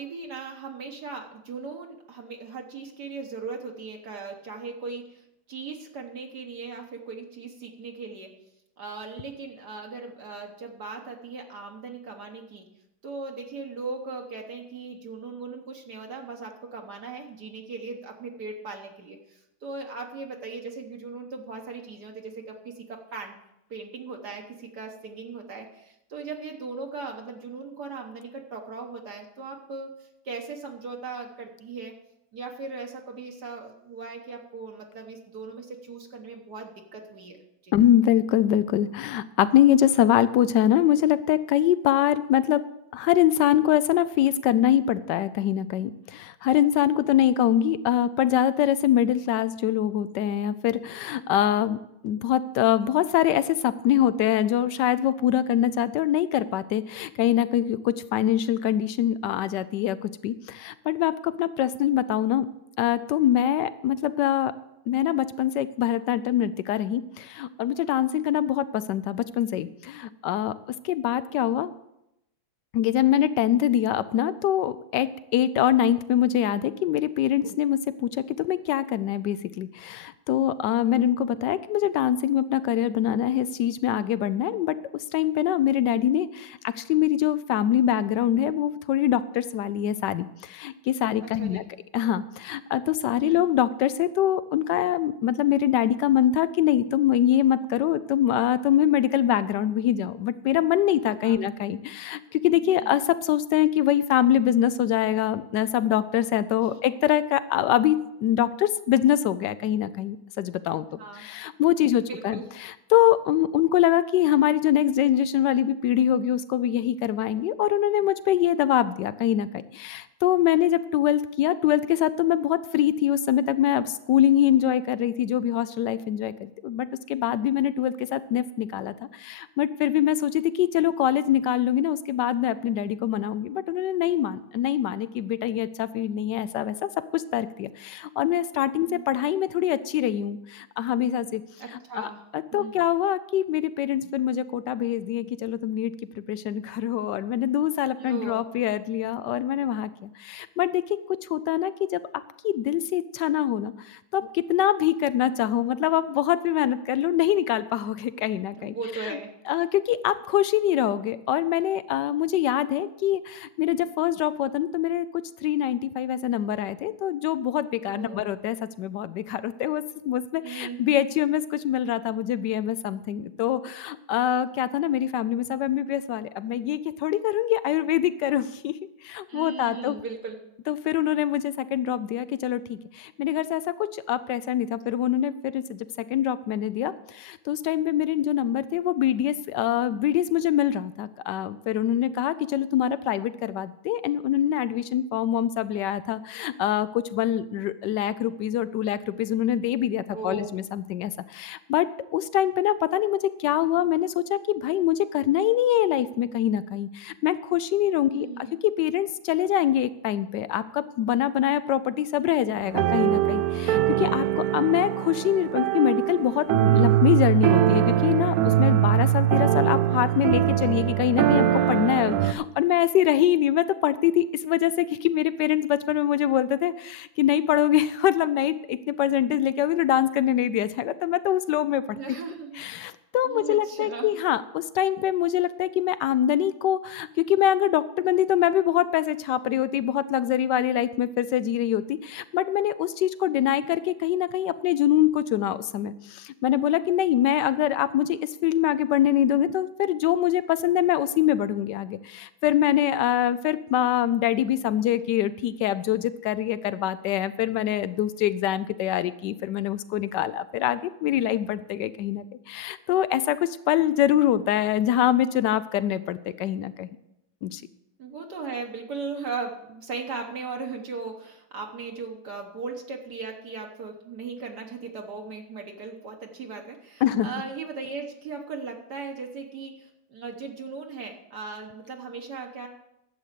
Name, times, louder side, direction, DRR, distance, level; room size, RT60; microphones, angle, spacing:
voice 1, 0.0-8.3 8.8-12.6 13.0-23.3 23.7-29.9 30.2-31.9 32.3-37.4 37.6-37.7 91.2-91.6 93.1-93.4 101.2-101.4 102.6-102.9 106.6-106.8 107.6-107.7 110.9-111.3 111.8-112.5 138.8-139.0 141.6-142.2 142.5-142.7 148.0-148.4 158.6-159.3 167.8-168.2 170.4-170.8 179.3-180.4 200.1-200.5 208.1-208.5 231.9-232.6 233.2-234.1 268.0-282.7, right 4 dB, 60° right, 2 dB, 1.7 m, -38 dB
voice 2, 37.7-42.6 42.9-51.8 52.0-62.5 62.8-64.5 64.9-70.5 70.8-71.7 72.7-91.6 91.9-110.9 111.2-141.4 142.0-142.1 142.3-158.7 159.0-159.2 159.5-178.7 179.0-180.0 180.7-201.9 202.1-232.0 232.6-266.9 267.4-267.6 277.0-277.3, left 11 dB, 70° left, 15 dB, 1.1 m, -24 dB
sound 1, 212.6-222.3, right 12 dB, 75° right, 0.8 m, -22 dB
11.0 x 7.7 x 6.7 m, 0.84 s
omnidirectional pair, 2.1 m